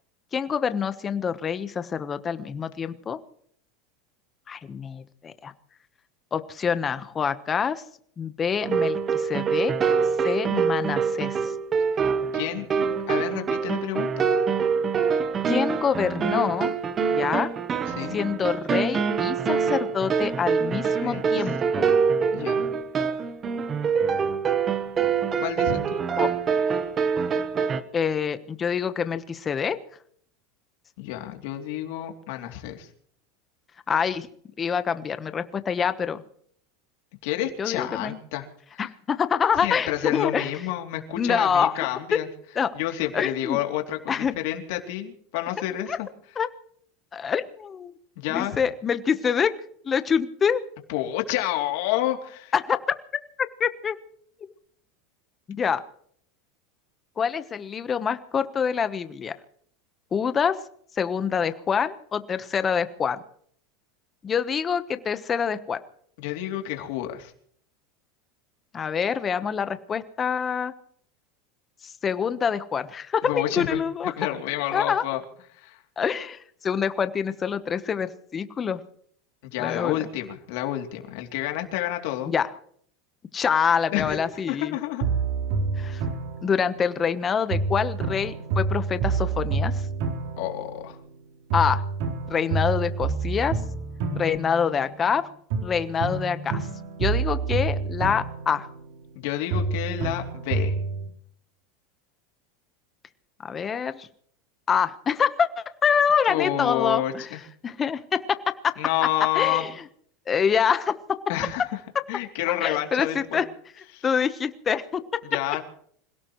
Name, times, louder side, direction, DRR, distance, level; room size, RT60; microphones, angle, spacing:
voice 1, 0.3-3.2 4.5-5.5 6.3-7.8 8.2-9.7 10.2-11.5 15.5-16.7 17.1-17.5 18.1-21.9 26.2-26.3 27.9-29.8 33.9-34.3 34.6-36.2 37.6-38.2 38.8-40.5 41.2-42.2 42.5-42.7 43.1-43.6 44.1-44.3 45.9-46.0 46.4-46.5 47.1-47.9 48.3-49.5 49.8-50.6 52.5-52.8 53.6-54.0 55.5-55.8 57.2-59.3 60.1-60.6 61.0-63.2 64.2-65.8 68.7-70.7 71.8-74.1 74.7-75.0 76.0-78.8 79.6-80.0 82.3-82.5 83.3-84.7 85.8-86.0 86.4-89.8 91.5-91.8 92.3-93.6 94.1-95.2 95.6-96.7 97.0-98.7 103.4-104.1 104.7-107.4 107.6-108.7 109.3-109.7 110.3-111.0 112.6-113.4 114.0-115.0, left 7 dB, 20° left, 11 dB, 1.1 m, -26 dB
sound 1, 8.6-27.8, right 6 dB, 25° right, 1.1 m, -25 dB
voice 2, 12.3-14.2 17.9-18.2 20.9-21.4 22.3-22.7 25.4-26.1 31.0-32.9 37.2-38.4 38.7-38.8 39.6-42.3 42.7-46.1 48.2-48.6 50.9-52.5 66.2-67.3 73.3-73.8 74.2-75.2 75.6-75.8 79.4-82.3 83.9-85.1 90.4-91.0 99.1-100.7 106.3-107.4 108.8-109.6 111.3-111.6 112.1-113.4 113.9-114.0 115.3-115.6, left 13 dB, 65° left, 4 dB, 2.9 m, -29 dB
sound 2, 85.0-87.2 87.5-91.2 91.5-95.2 95.5-99.2 99.5-101.1, right 4 dB, 65° right, 4.0 m, -28 dB
26.5 x 17.5 x 3.2 m, 0.62 s
supercardioid pair, 150°, 0 cm